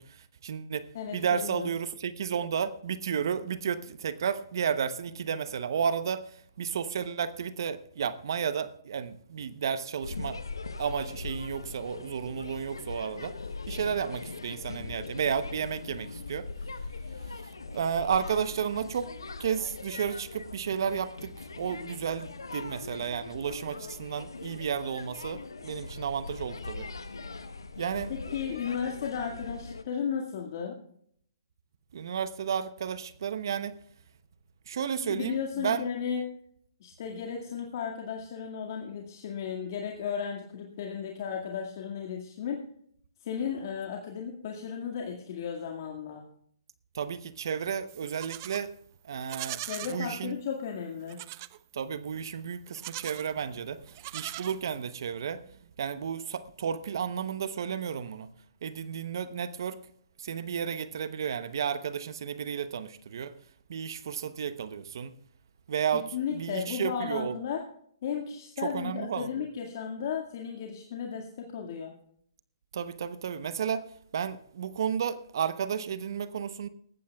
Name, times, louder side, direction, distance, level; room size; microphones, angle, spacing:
voice 1, 0.0-10.4 10.8-13.3 13.7-16.5 17.7-19.1 19.4-26.9 27.8-28.1 31.9-33.8 34.7-35.9 46.9-48.7 49.0-49.6 49.9-50.4 51.7-55.4 55.8-58.3 58.6-59.8 60.2-63.4 63.7-65.2 65.7-67.4 68.6-69.5 72.7-76.7, right 7 dB, 65° right, 0.9 m, -32 dB
voice 2, 0.9-1.7 28.1-30.8 35.0-36.2 36.8-42.6 43.2-46.2 49.6-51.2 65.9-67.6 68.0-71.9, left 7 dB, 55° left, 1.9 m, -34 dB
sound 1, 10.0-29.8, left 3 dB, 90° left, 1.0 m, -41 dB
Livestock farm animals working animals, 47.9-48.7 49.2-50.0 51.1-51.6 52.7-53.3 53.9-54.9, right 17 dB, 40° right, 0.5 m, -40 dB
19.0 x 15.0 x 2.4 m
hypercardioid pair, 130°, 2 cm